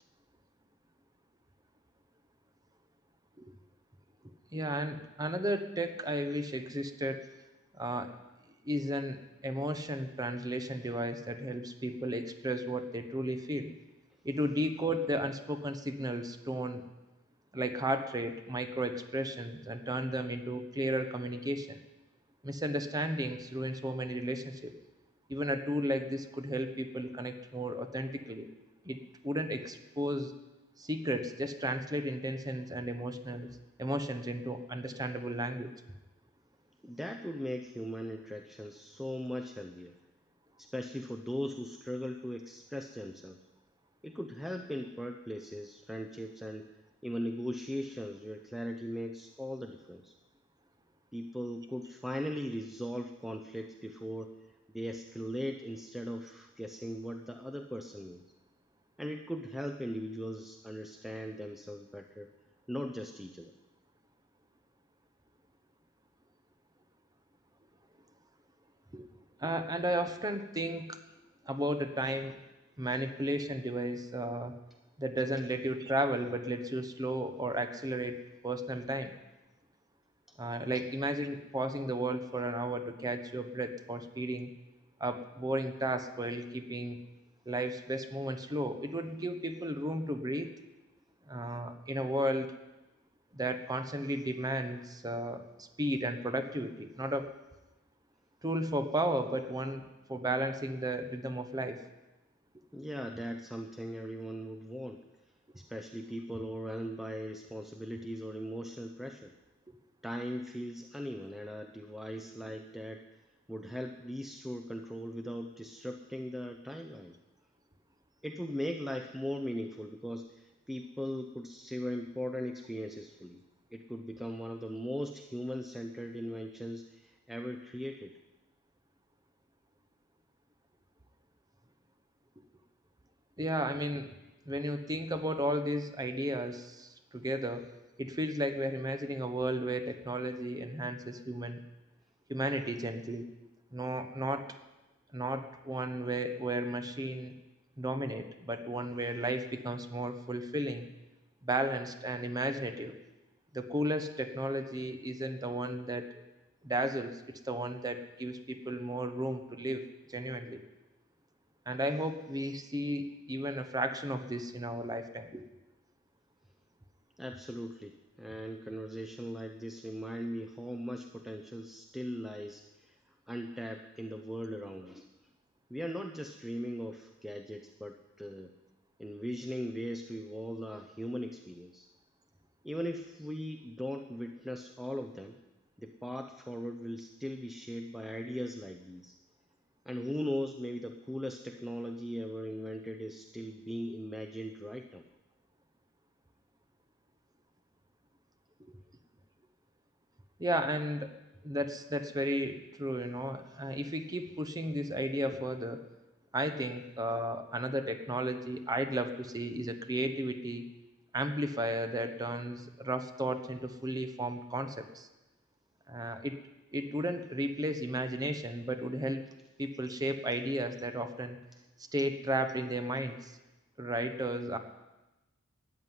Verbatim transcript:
Yeah, and another tech I wish existed uh, is an emotion translation device that helps people express what they truly feel. It would decode the unspoken signals, tone, like heart rate, micro expressions, and turn them into clearer communication. Misunderstandings ruin so many relationships. Even a tool like this could help people connect more authentically. It wouldn't expose secrets, just translate intentions and emotions emotions into understandable language. That would make human interactions so much healthier, especially for those who struggle to express themselves. It could help in workplaces, friendships, and even negotiations where clarity makes all the difference. People could finally resolve conflicts before they escalate instead of guessing what the other person means. And it could help individuals understand themselves better, not just each other. Uh, and I often think about a time manipulation device uh, that doesn't let you travel but lets you slow or accelerate personal time. Uh, like imagine pausing the world for an hour to catch your breath or speeding up boring tasks while keeping life's best moments slow. It would give people room to breathe uh, in a world that constantly demands uh, speed and productivity. Not a tool for power, but one for balancing the rhythm of life. Yeah, that's something everyone would want, especially people overwhelmed by responsibilities or emotional pressure. Time feels uneven, and a device like that would help restore control without disrupting the timeline. It would make life more meaningful because people could savor important experiences fully. It could become one of the most human centered inventions ever created. Yeah, I mean, when you think about all these ideas together, it feels like we're imagining a world where technology enhances human humanity gently. No, not not one where where machine dominate, but one where life becomes more fulfilling, balanced, and imaginative. The coolest technology isn't the one that dazzles; it's the one that gives people more room to live genuinely. And I hope we see even a fraction of this in our lifetime. Absolutely. And conversation like this remind me how much potential still lies untapped in the world around us. We are not just dreaming of gadgets, but uh, envisioning ways to evolve the human experience. Even if we don't witness all of them, the path forward will still be shaped by ideas like these. And who knows, maybe the coolest technology ever invented is still being imagined right now. Yeah, and that's that's very true. You know, uh, if we keep pushing this idea further, I think uh, another technology I'd love to see is a creativity amplifier that turns rough thoughts into fully formed concepts. Uh, it it wouldn't replace imagination, but would help people shape ideas that often stay trapped in their minds. Writers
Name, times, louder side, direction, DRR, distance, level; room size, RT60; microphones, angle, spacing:
voice 1, 4.5-7.2 7.7-8.1 8.6-13.7 14.2-16.8 17.5-21.8 22.4-24.7 25.3-28.5 28.8-29.0 29.2-30.3 30.8-33.5 33.8-35.7 68.9-69.1 69.4-71.0 71.4-72.4 72.8-74.5 75.0-78.2 78.4-79.1 80.4-84.5 85.0-87.0 87.5-90.5 91.3-92.5 93.3-97.3 98.4-101.8 133.4-134.1 134.5-137.6 138.0-141.6 142.3-143.3 143.7-144.6 145.1-147.3 147.8-150.9 151.4-152.9 153.5-156.1 156.6-159.8 160.1-160.6 161.7-165.4 200.4-201.1 201.4-205.8 206.3-210.7 211.1-215.1 215.9-216.3 216.7-219.2 219.6-221.4 221.9-223.3 223.8-224.6, right 1 dB, 20° right, 9 dB, 1.1 m, -34 dB
voice 2, 36.8-39.9 40.6-43.4 44.0-46.7 47.0-50.1 51.1-54.4 54.7-58.2 59.0-62.3 62.7-63.5 102.7-105.0 105.6-109.3 110.0-113.0 113.5-117.2 118.2-123.4 123.7-128.1 167.2-173.0 173.3-175.1 175.7-178.5 179.0-181.9 182.6-185.4 185.8-189.1 189.9-195.0, equal, ahead, 4 dB, 0.7 m, -39 dB
14.0 x 9.2 x 9.8 m, 1.0 s
head